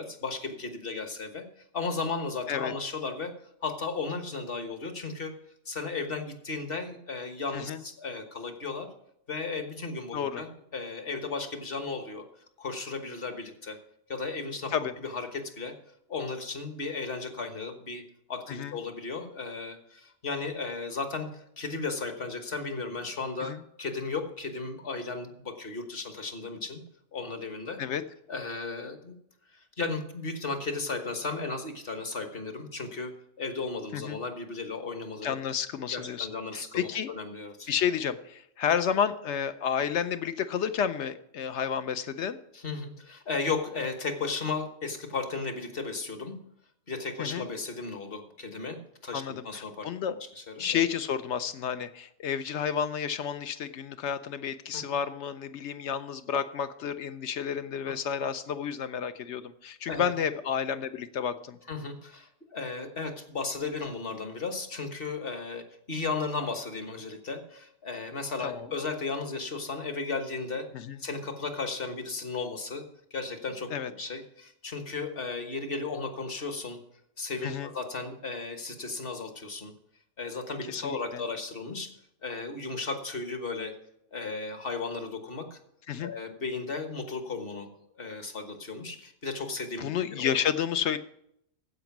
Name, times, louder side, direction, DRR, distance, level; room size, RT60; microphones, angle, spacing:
voice 1, 0.0-1.4 1.7-3.3 3.6-5.3 5.6-8.9 9.3-12.2 12.6-13.8 14.1-14.7 15.0-15.7 16.1-18.0 18.3-26.8 27.1-27.8 28.3-29.2 29.5-35.4 35.9-37.7 42.5-46.4 46.9-49.9 50.4-50.8 54.7-54.8 59.9-60.1 61.7-70.7 71.0-72.8 73.1-76.8 77.2-79.7 80.2-81.9 82.2-83.8 84.1-85.6 86.0-87.7 87.9-90.3, left 4 dB, 50° left, 6 dB, 1.5 m, -35 dB
voice 2, 10.1-10.4 14.7-14.9 18.5-18.8 23.4-23.6 27.8-28.0 33.9-34.2 35.2-37.1 37.7-42.4 47.2-47.5 49.1-50.2 50.6-61.6 68.4-68.7 70.7-71.0 73.7-73.9 77.4-77.7 80.7-81.2 85.9-86.1 89.8-91.0, left 8 dB, 70° left, 11 dB, 1.0 m, -31 dB
15.0 x 5.2 x 5.9 m, 0.72 s
omnidirectional pair, 1.3 m